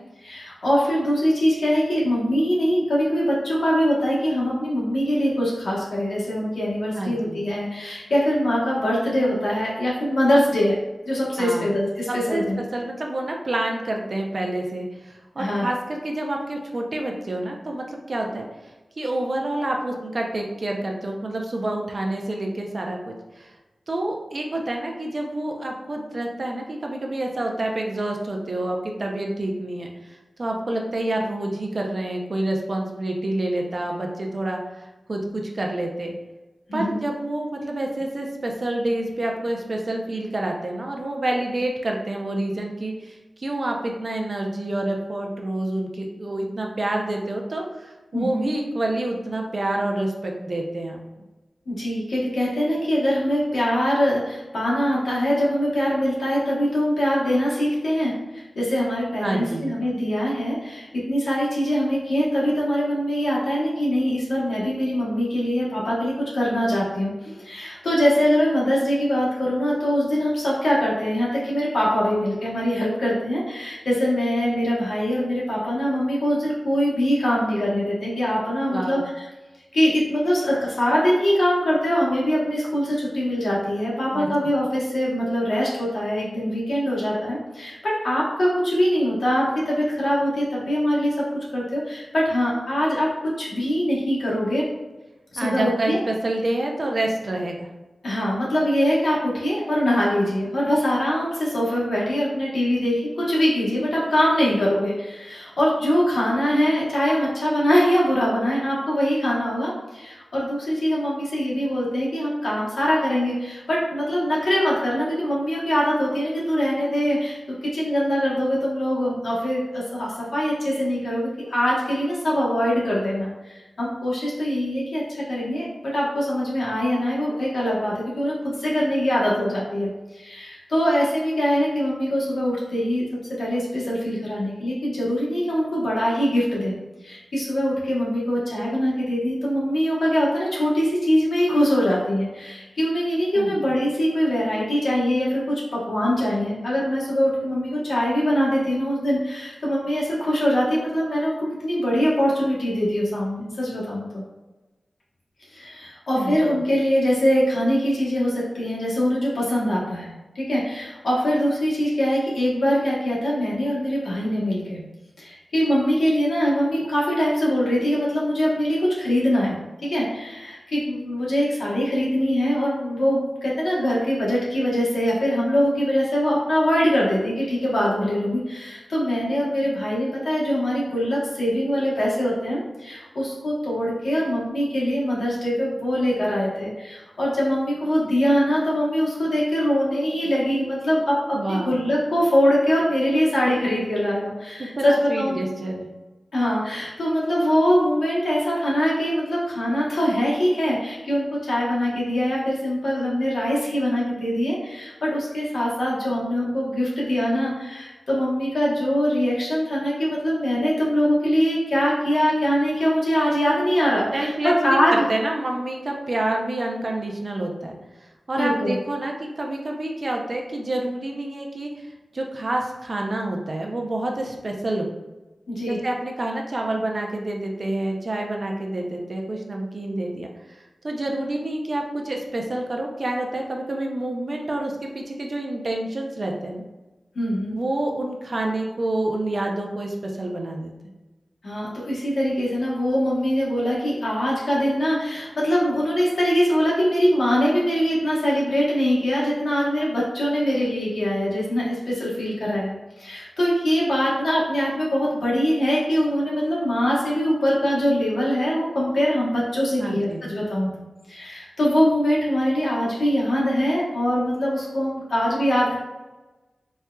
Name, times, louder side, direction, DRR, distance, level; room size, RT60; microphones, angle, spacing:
voice 1, 0.2-10.8 11.1-12.6 15.4-15.7 36.7-37.0 48.1-48.5 51.7-79.3 79.7-91.2 91.5-93.1 93.4-94.7 95.3-96.0 98.0-129.9 130.1-133.0 133.4-136.7 137.0-154.2 155.5-164.8 165.2-195.4 196.3-214.3 214.6-215.0 218.4-218.8 225.5-225.8 237.1-237.6 241.4-260.7 261.1-265.8, equal, 80° left, -6 dB, 1.1 m, -23 dB
voice 2, 7.0-7.4 11.4-11.7 12.1-12.4 12.7-18.5 19.0-23.5 23.9-36.1 36.7-51.0 59.2-59.7 78.7-79.0 84.1-84.3 95.4-97.7 143.4-143.5 156.2-156.6 191.3-191.8 194.6-195.9 214.1-217.8 218.3-221.9 222.1-224.9 225.7-230.3 230.8-236.6 237.5-240.7 259.8-260.2, right 1 dB, 50° right, 1 dB, 0.5 m, -28 dB
4.1 x 2.3 x 2.3 m, 1.1 s
wide cardioid pair, 100°, 0 cm